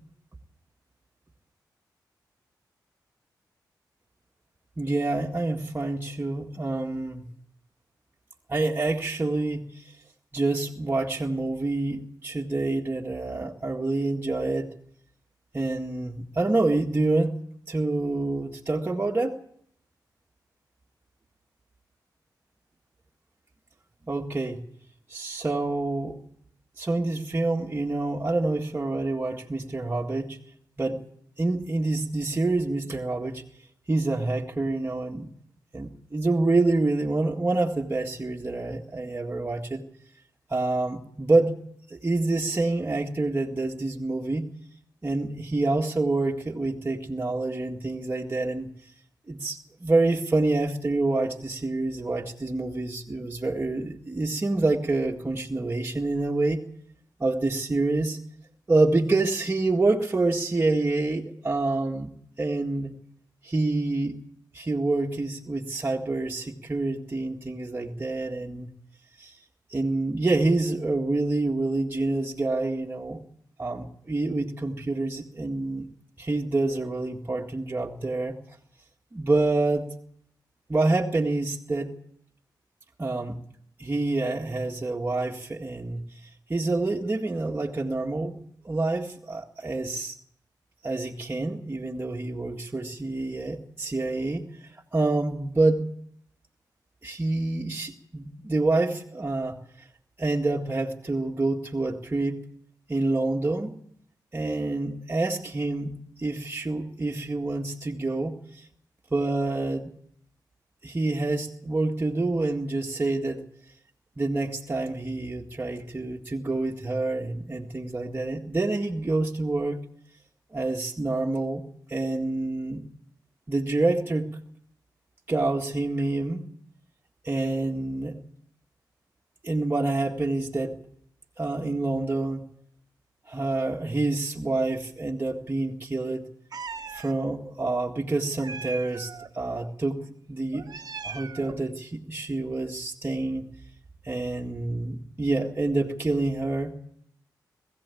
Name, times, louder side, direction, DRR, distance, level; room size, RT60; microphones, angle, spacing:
voice 1, 4.8-7.3 8.5-10.0 10.3-14.7 15.5-17.3 17.7-19.4 24.1-24.6 25.1-26.2 26.8-30.4 30.8-31.0 31.4-33.4 33.9-35.3 35.7-39.8 40.5-41.5 41.9-44.5 45.0-48.7 49.3-56.6 57.2-58.2 58.7-62.1 62.4-62.9 63.4-64.2 64.5-68.7 69.2-69.4 69.7-73.2 73.6-75.9 76.2-78.4 79.1-79.8 80.7-81.9 83.0-83.4 83.8-88.4 88.6-90.2 90.8-94.5 94.7-95.8 97.0-99.6 100.2-102.4 102.9-103.8 104.3-105.9 106.2-108.7 109.1-109.9 110.8-113.4 114.2-119.8 120.5-121.6 121.9-122.8 123.5-124.3 125.3-126.4 127.2-128.2 129.4-130.8 131.4-132.4 133.3-136.2 136.9-140.0 140.3-140.7 141.0-143.5 144.0-146.7, right 2 dB, 25° right, 0 dB, 1.9 m, -27 dB
Meow, 136.5-137.1 138.4-139.3 140.5-141.7, right 5 dB, 60° right, 1.1 m, -38 dB
21.0 x 15.5 x 8.5 m, 0.69 s
cardioid pair, 85°, 8 cm